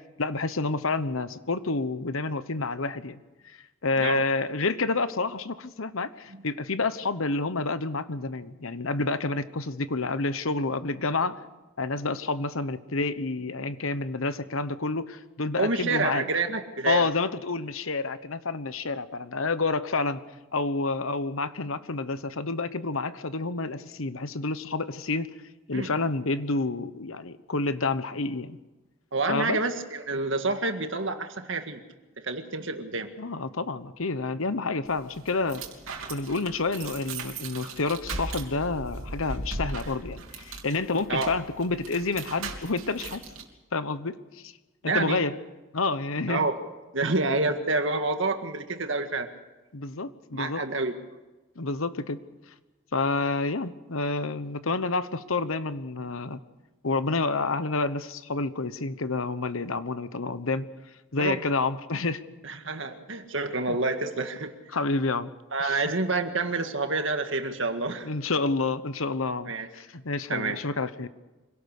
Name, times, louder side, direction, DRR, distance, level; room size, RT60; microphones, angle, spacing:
voice 1, 0.2-3.2 3.4-11.4 11.8-16.2 16.8-20.2 20.5-25.3 25.7-28.6 29.3-29.6 33.2-35.6 36.1-43.2 43.7-44.5 44.8-45.4 45.7-46.5 49.7-50.6 51.6-52.2 52.9-56.4 56.8-60.7 61.1-62.2 63.7-63.8 64.7-65.3 65.6-65.8 68.0-71.1, left 3 dB, 75° left, 13 dB, 1.1 m, -29 dB
voice 2, 15.6-17.1 25.7-25.9 29.1-31.8 32.2-33.1 41.1-41.3 44.8-45.2 46.3-46.6 46.9-49.3 50.3-50.9 61.2-61.4 62.4-64.5 65.5-68.1 69.5-69.7 70.3-70.6, right 3 dB, 60° right, 6 dB, 1.9 m, -28 dB
sound 1, 34.8-43.4, right 3 dB, 80° right, 3.0 m, -38 dB
25.5 x 17.5 x 6.7 m, 1.1 s
head